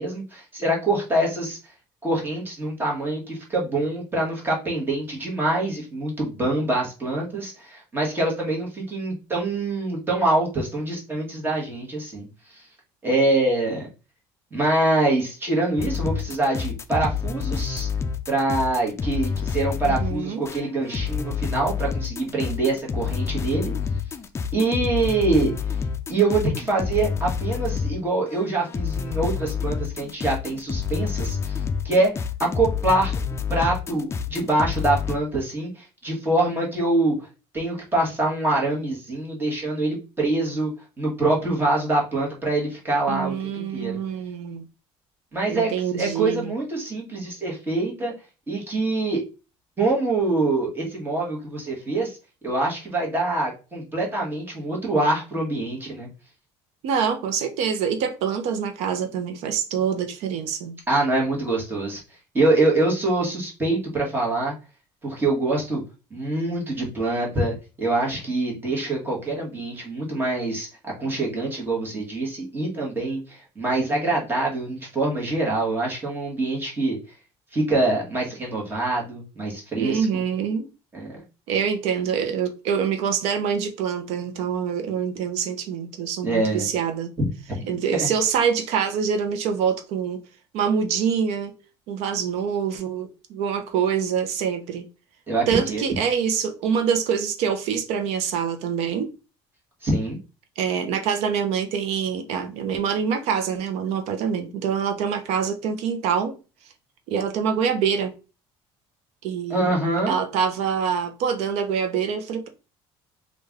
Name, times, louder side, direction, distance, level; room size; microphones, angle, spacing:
voice 1, 0.0-1.6 2.0-12.6 13.0-13.9 14.5-17.9 18.3-23.7 24.5-25.5 26.1-33.1 33.5-37.3 37.5-40.7 41.0-44.0 45.3-48.1 48.5-49.2 49.8-52.2 52.4-56.1 60.9-62.0 62.3-64.5 65.0-65.8 66.1-77.0 77.5-80.2 80.9-81.2 86.2-86.7 87.2-87.3 87.9-88.1 95.3-95.8 99.8-100.2 109.5-110.1, right 2 dB, 20° right, 1.4 m, -25 dB
sound 1, 15.8-28.0 28.3-35.2, left 6 dB, 25° left, 0.4 m, -28 dB
voice 2, 19.8-20.4 43.1-44.6 45.5-46.5 56.8-60.8 79.8-80.7 81.5-87.1 87.7-90.2 90.5-91.5 91.9-94.8 95.5-99.1 100.6-106.4 107.1-108.1 109.2-109.7 110.1-112.5, right 7 dB, 80° right, 0.7 m, -25 dB
3.3 x 2.5 x 3.5 m
cardioid pair, 130°, 11 cm